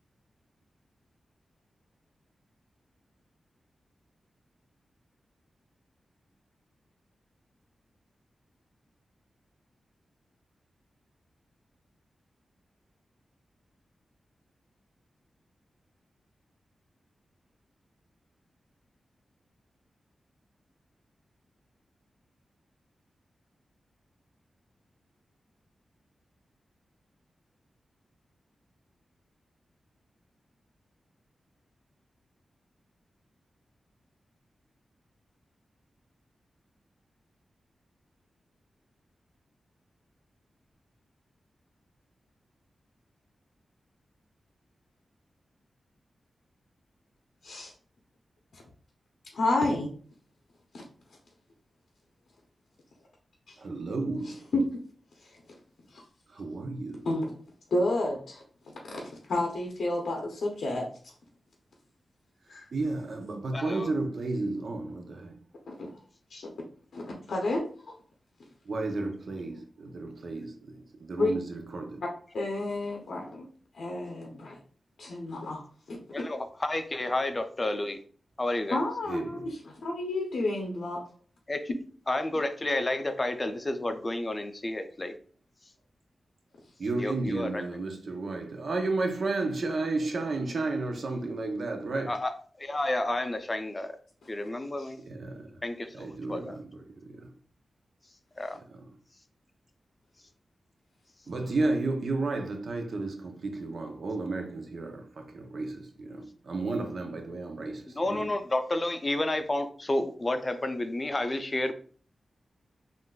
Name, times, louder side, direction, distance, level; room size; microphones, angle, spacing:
voice 1, 49.3-49.9 50.7-50.8 54.5-54.6 55.9-56.0 57.1-57.2 57.7-58.4 58.8-60.9 62.5-62.7 65.7-65.9 66.3-66.5 66.9-67.7 71.2-71.3 72.3-73.5 73.7-74.6 75.0-76.0 78.7-81.0 94.8-94.9, left 2 dB, 85° left, 0.6 m, -30 dB
voice 2, 53.6-54.5 56.3-57.1 62.7-65.3 68.7-72.0 79.1-79.5 86.8-92.2 95.0-95.6 95.9-97.3 98.7-98.8 101.3-108.2, right 3 dB, 65° right, 0.6 m, -33 dB
voice 3, 63.5-63.9 76.1-78.0 78.4-78.8 81.5-81.7 82.1-85.1 87.0-87.6 92.1-92.3 92.6-93.9 94.3-95.0 95.6-96.6 98.4-98.6 108.0-111.7, left 1 dB, 30° left, 0.4 m, -30 dB
3.6 x 2.5 x 2.3 m
wide cardioid pair, 85°, 0 cm